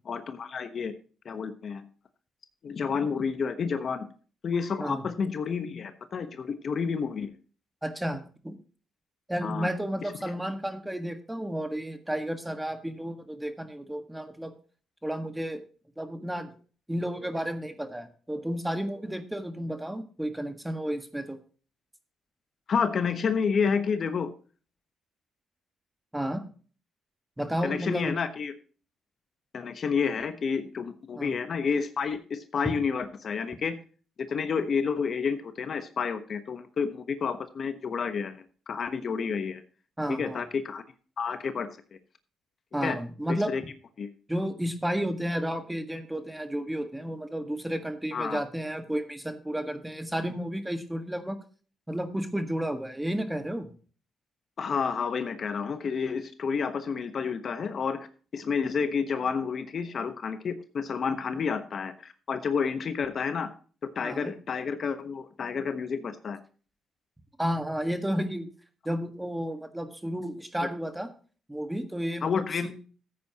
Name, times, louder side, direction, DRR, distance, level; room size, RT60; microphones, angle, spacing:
voice 1, 0.0-0.9 1.2-1.8 2.6-4.0 4.4-7.3 9.4-9.7 10.0-10.1 22.7-24.3 27.6-28.5 29.5-33.8 34.3-39.6 40.1-40.8 41.2-42.0 42.8-43.0 43.3-43.6 44.0-44.1 48.1-48.4 54.6-58.1 58.3-63.5 63.9-66.4 72.2-72.7, left 6 dB, 50° left, 10 dB, 1.1 m, -30 dB
voice 2, 7.8-8.6 9.3-14.5 15.0-15.6 16.0-16.5 16.9-21.4 26.1-26.4 27.4-28.1 31.2-31.4 40.0-40.4 42.7-43.5 44.3-51.4 51.9-53.7 64.0-64.3 67.4-68.5 68.8-71.1 71.5-72.3 72.6-72.8, equal, 5° right, 8 dB, 1.6 m, -32 dB
14.0 x 8.5 x 3.0 m, 0.39 s
cardioid pair, 90°, 0 cm